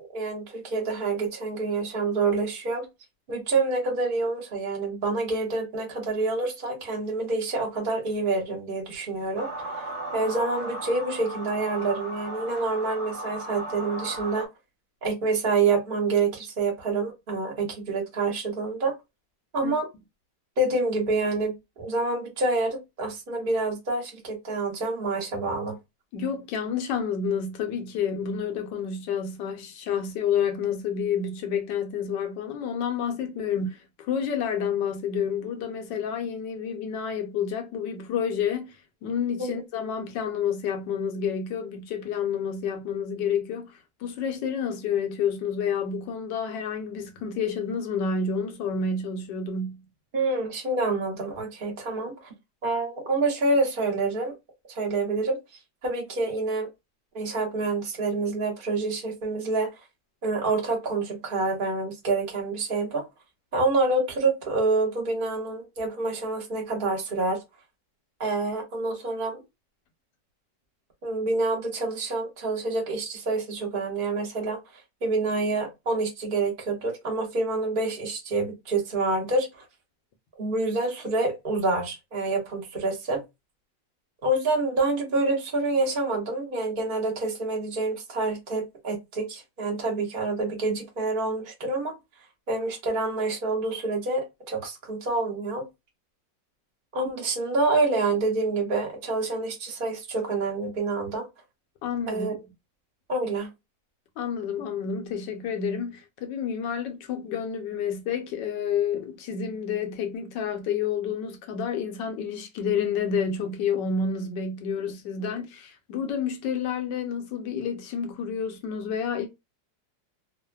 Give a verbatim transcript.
Yani Türkiye'de her geçen gün yaşam zorlaşıyor. Bütçem ne kadar iyi olursa yani bana geri dönüp ne kadar iyi olursa kendimi de işe o kadar iyi veririm diye düşünüyorum. Her zaman bütçeyi bu şekilde ayarlarım. Yani yine normal mesai saatlerim dışında ek mesai yapmam gerekirse yaparım e, ek ücret karşılığında. Ama dediğim gibi yani zaman bütçe ayarı aslında biraz da şirketten alacağım maaşa bağlı. Yok, yanlış anladınız. Tabii ki bunları da konuşacağız. Şah- Şahsi olarak nasıl bir bütçe beklentiniz var falan ama ondan bahsetmiyorum. Projelerden bahsediyorum. Burada mesela yeni bir bina yapılacak. Bu bir proje. Bunun için zaman planlaması yapmanız gerekiyor. Bütçe planlaması yapmanız gerekiyor. Bu süreçleri nasıl yönetiyorsunuz veya bu konuda herhangi bir sıkıntı yaşadınız mı daha önce? Onu sormaya çalışıyordum. Hmm, şimdi anladım. Okey, tamam. Ee, Onu da şöyle söylerim, söyleyebilirim. Tabii ki yine inşaat mühendislerimizle, proje şefimizle e, ortak konuşup karar vermemiz gereken bir şey bu. Ve onlarla oturup e, bu binanın yapım aşaması ne kadar sürer? E, Ondan sonra e, binada çalışan, çalışacak işçi sayısı çok önemli. Yani mesela bir binaya on işçi gerekiyordur ama firmanın beş işçiye bütçesi vardır. Bu yüzden süre uzar, e, yapım süresi. O yüzden daha önce böyle bir sorun yaşamadım. Yani genelde teslim edeceğimiz tarihte hep ettik. Yani tabii ki arada bir gecikmeler olmuştur ama e, müşteri anlayışlı olduğu sürece çok sıkıntı olmuyor. Onun dışında öyle yani dediğim gibi çalışan işçi sayısı çok önemli binada. E, Anladım. Öyle. Anladım, anladım. Teşekkür ederim. Tabii mimarlık çok yönlü bir meslek. Ee, çizimde, teknik tarafta iyi olduğunuz kadar insan ilişkilerinde de çok iyi olmanız bekliyoruz sizden. Burada müşterilerle nasıl bir iletişim kuruyorsunuz veya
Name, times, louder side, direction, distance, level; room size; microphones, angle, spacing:
voice 1, 0.0-2.9 3.3-9.8 10.1-14.5 15.0-18.9 19.5-19.9 20.6-25.8 39.4-39.5 50.1-52.3 52.6-54.3 54.7-55.4 55.8-56.7 57.1-59.7 60.2-63.0 63.5-67.4 68.2-69.4 71.0-74.6 75.0-79.6 80.4-83.2 84.2-92.0 92.5-95.6 96.9-101.3 102.1-102.3 103.1-103.5, right 3 dB, 40° right, 0.7 m, -27 dB
sound 1, 9.4-14.5, right 1 dB, 65° right, 1.3 m, -36 dB
voice 2, 26.1-38.8 39.0-49.9 101.8-102.3 104.2-119.3, left 6 dB, 75° left, 1.3 m, -29 dB
3.2 x 2.1 x 2.2 m
omnidirectional pair, 2.0 m